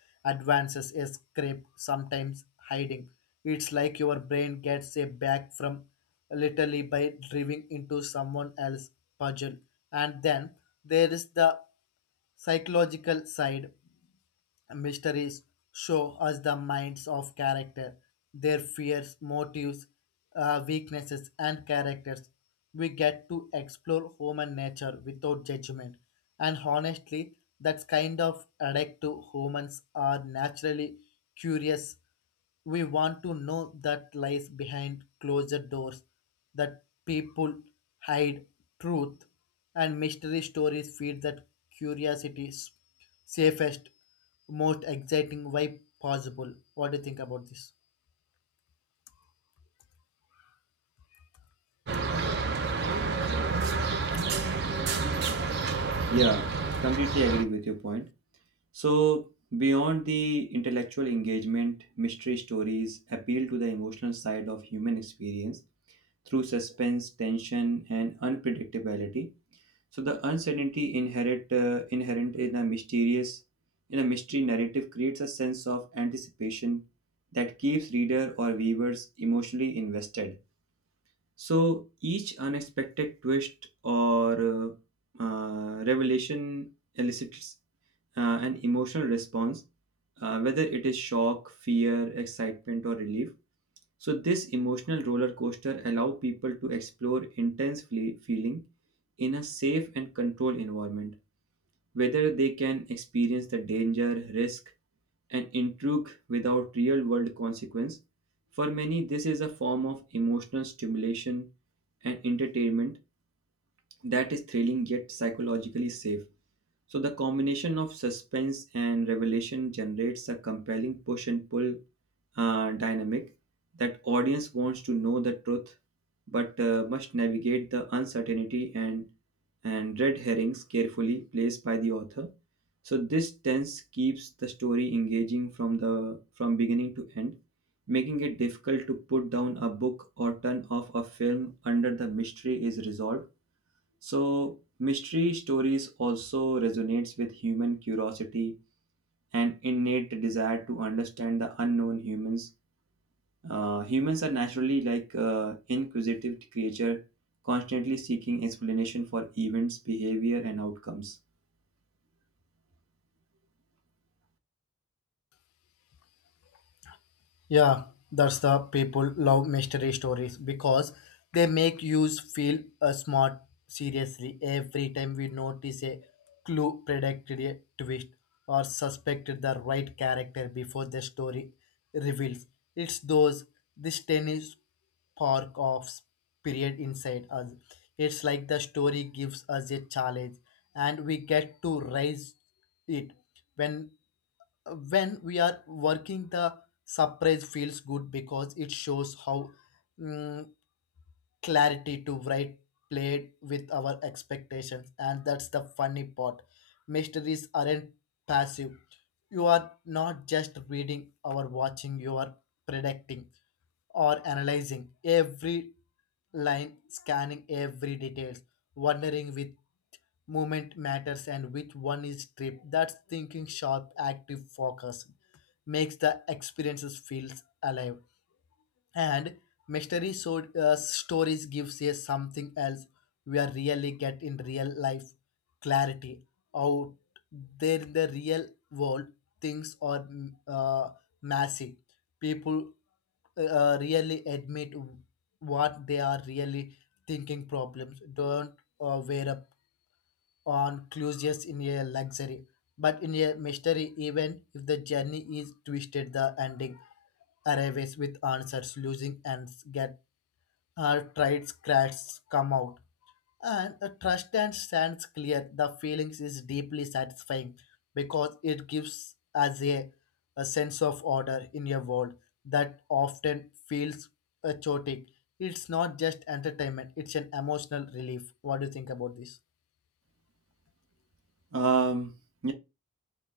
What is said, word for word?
advances a script, sometimes hiding. It's like your brain gets a back from literally by driving into someone else's puzzle. And then there is the psychological side. Mysteries show us the minds of character, their fears, motives, uh, weaknesses, and characters. We get to explore human nature without judgment. And honestly, that's kind of addictive. Humans are naturally curious. We want to know that lies behind closed doors, that people hide truth, and mystery stories feed that curiosity s- safest, most exciting way possible. What do you think about this? Yeah, completely agree with your point. So, beyond the intellectual engagement, mystery stories appeal to the emotional side of human experience through suspense, tension, and unpredictability. So, the uncertainty inherent uh, inherent in a mysterious in a mystery narrative creates a sense of anticipation that keeps reader or viewers emotionally invested. So each unexpected twist or uh, uh, revelation elicits uh, an emotional response, uh, whether it is shock, fear, excitement, or relief. So this emotional roller coaster allow people to explore intense fle- feeling in a safe and controlled environment, whether they can experience the danger, risk, and intrigue without real world consequence. For many, this is a form of emotional stimulation and entertainment that is thrilling yet psychologically safe. So, the combination of suspense and revelation generates a compelling push and pull uh, dynamic that audience wants to know the truth but uh, must navigate the uncertainty and and red herrings carefully placed by the author. So this tense keeps the story engaging from the from beginning to end, making it difficult to put down a book or turn off a film under the mystery is resolved. So mystery stories also resonates with human curiosity and innate desire to understand the unknown. Humans uh, humans are naturally like uh, inquisitive creature, constantly seeking explanation for events, behavior, and outcomes. Yeah, that's the people love mystery stories because they make you feel uh, smart seriously every time we notice a clue, predicted a twist, or suspected the right character before the story reveals. It's those this tennis spark of spirit inside us. It's like the story gives us a challenge and we get to raise it when when we are working. The surprise feels good because it shows how mm, clarity to write played with our expectations, and that's the funny part. Mysteries aren't passive. You are not just reading or watching, you are predicting or analyzing every line, scanning every details, wondering with movement matters and which one is stripped. That's thinking sharp, active focus makes the experiences feels alive. And mystery so, uh, stories gives us something else we are really get in real life, clarity out there in the real world. Things are mm, uh, massive. People uh, really admit what they are really thinking. Problems don't uh, wear up on clues in a luxury, but in a mystery, even if the journey is twisted, the ending arrives with answers, losing ends get uh, tried scratches come out. And the trust and stands clear. The feelings is deeply satisfying because it gives us a, a sense of order in a world that often feels uh, chaotic. It's not just entertainment, it's an emotional relief. What do you think about this? Um,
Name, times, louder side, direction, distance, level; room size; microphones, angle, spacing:
voice 1, 0.2-3.1 3.4-5.8 6.3-8.9 9.2-9.6 9.9-10.5 10.8-11.6 12.4-13.7 14.7-15.4 15.7-17.9 18.3-19.8 20.3-22.2 22.7-25.9 26.4-27.3 27.6-31.0 31.4-31.9 32.7-36.0 36.5-36.8 37.1-37.7 38.0-38.4 38.8-39.1 39.7-41.4 41.8-42.7 43.3-43.8 44.5-47.7 166.9-167.0 167.5-173.4 173.7-176.1 176.5-178.1 178.5-181.5 181.9-182.4 182.8-183.4 183.8-184.5 185.2-186.0 186.4-187.6 188.0-190.4 190.7-192.3 192.9-193.1 193.6-193.9 194.7-196.6 196.9-199.5 200.0-200.5 201.4-202.6 202.9-206.4 206.9-207.9 208.3-208.8 209.3-212.3 212.7-213.3 213.9-215.7 216.3-216.8 217.1-218.4 218.8-219.5 220.3-225.0 225.7-228.0 228.9-229.4 229.7-232.9 233.3-235.1 235.6-236.2 236.5-236.9 237.3-239.1 239.4-240.9 241.2-241.7 242.2-242.7 243.4-245.0 245.4-246.7 247.1-248.5 248.8-249.4 250.5-252.4 252.8-256.8 257.5-259.9 260.8-262.8 263.4-267.6 268.0-269.1 269.3-269.9 270.4-272.2 272.4-274.1 274.4-275.1 275.4-279.4, left 8 dB, 85° left, 0.3 m, -30 dB
sound 1, 51.9-57.4, right 4 dB, 50° right, 0.4 m, -29 dB
voice 2, 56.1-56.5 56.8-58.1 58.7-59.2 59.5-65.6 66.3-69.3 70.0-73.4 73.9-76.8 77.3-80.4 81.4-83.5 83.8-84.8 85.2-86.7 87.0-87.5 88.2-89.6 90.2-93.3 94.0-98.6 99.2-101.1 101.9-104.6 105.3-108.0 108.6-111.5 112.0-112.9 114.0-116.2 116.9-121.8 122.4-123.3 123.8-125.6 126.3-129.1 129.6-132.3 132.9-137.3 137.9-143.2 144.0-148.6 149.3-152.5 153.4-157.0 157.4-161.2 281.5-282.1 282.4-282.5, right 3 dB, 80° right, 0.8 m, -29 dB
4.3 x 2.1 x 3.5 m
head